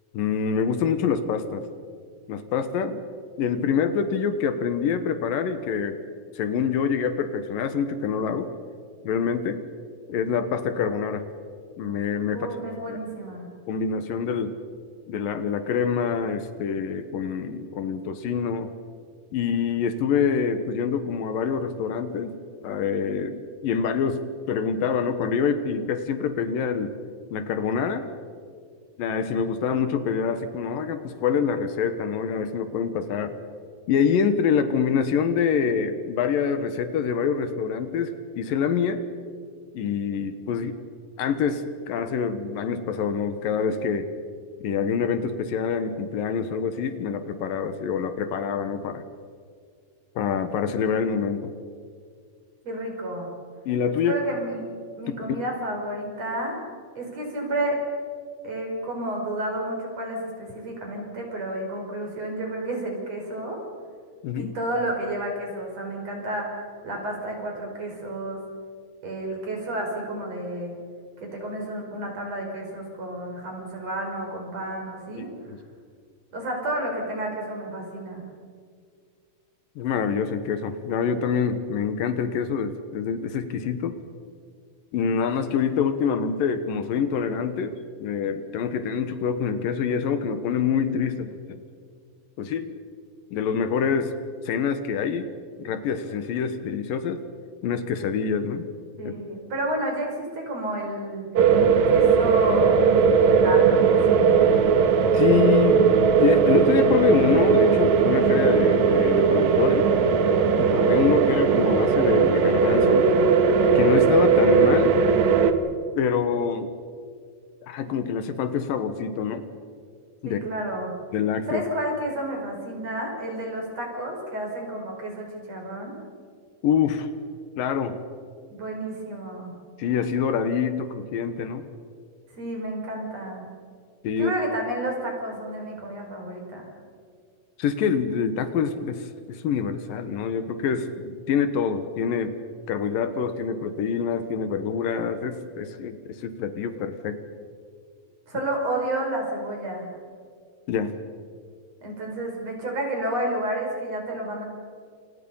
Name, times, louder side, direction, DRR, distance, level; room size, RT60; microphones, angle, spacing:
voice 1, 0.1-1.6 2.3-3.0 3.4-6.0 6.3-8.5 9.0-9.6 10.1-11.2 11.8-12.5 12.9-13.0 13.7-14.6 15.1-18.7 19.3-24.2 24.5-26.9 27.3-28.1 29.0-33.4 33.9-39.0 39.7-40.8 41.2-44.1 44.6-49.0 50.2-51.5 53.7-54.2 55.1-55.4 64.2-64.5 75.1-75.6 79.8-84.0 84.9-91.6 92.4-92.7 93.3-94.1 94.5-95.3 95.6-97.2 97.6-98.7 105.1-105.8 106.2-109.9 110.6-113.1 113.8-115.0 116.0-116.7 117.6-119.4 120.2-120.4 121.1-121.6 126.6-127.1 127.6-128.0 129.8-131.7 134.0-134.3 137.6-142.3 142.7-147.2 150.7-150.9, left 6 dB, 75° left, 10 dB, 3.0 m, -26 dB
voice 2, 12.3-13.5 52.6-53.3 54.0-54.7 55.0-56.6 57.0-57.8 58.4-63.6 64.3-66.6 66.8-68.4 69.0-70.7 71.2-75.3 76.3-78.2 99.0-101.3 101.9-104.5 120.2-120.9 121.5-125.9 128.5-129.5 132.3-133.4 134.2-136.7 148.3-149.9 151.8-154.4, right 1 dB, 45° right, 1 dB, 6.3 m, -31 dB
sound 1, 101.3-115.5, right 6 dB, 60° right, 2.5 m, -18 dB
28.0 x 27.5 x 5.6 m, 2.1 s
omnidirectional pair, 4.0 m